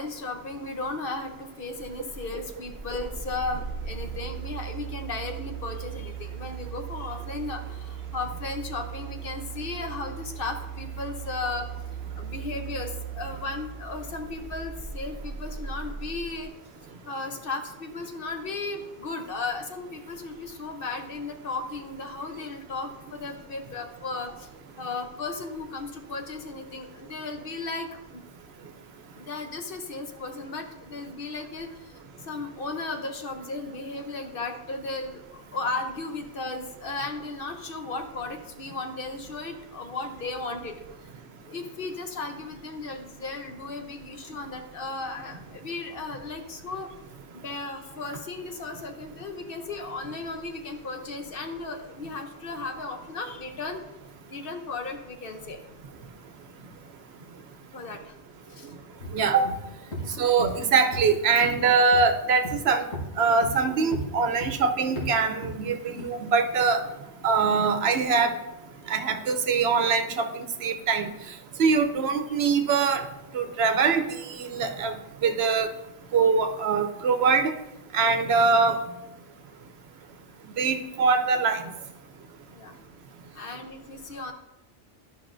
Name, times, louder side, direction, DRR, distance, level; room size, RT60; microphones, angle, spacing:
voice 1, 0.0-11.7 12.1-16.5 17.0-24.5 24.8-28.2 29.1-40.8 41.5-46.9 47.3-53.8 54.3-55.7 57.7-58.2 58.5-58.7 60.0-60.3 68.8-68.9 82.5-82.8 83.3-84.3, left 3 dB, 55° left, 5 dB, 0.9 m, -35 dB
sound 1, 1.7-16.4, right 7 dB, 10° right, 0.8 m, -38 dB
sound 2, 59.0-59.2 59.4-59.6 59.9-60.0 60.4-60.5 60.9-61.1 61.4-61.6 61.9-62.1 62.4-62.6 62.9-63.0 63.4-63.6 63.9-64.0 64.4-64.6 65.0-65.1 65.4-65.6 66.0-66.1, equal, 75° left, 2.0 m, -34 dB
voice 2, 59.1-59.5 60.2-62.9 63.2-66.8 67.2-68.3 68.9-73.0 73.3-74.9 75.2-75.7 76.1-77.5 77.9-78.8 80.6-81.6, right 5 dB, 70° right, 7 dB, 0.9 m, -23 dB
12.5 x 5.4 x 2.5 m, 0.95 s
omnidirectional pair, 1.2 m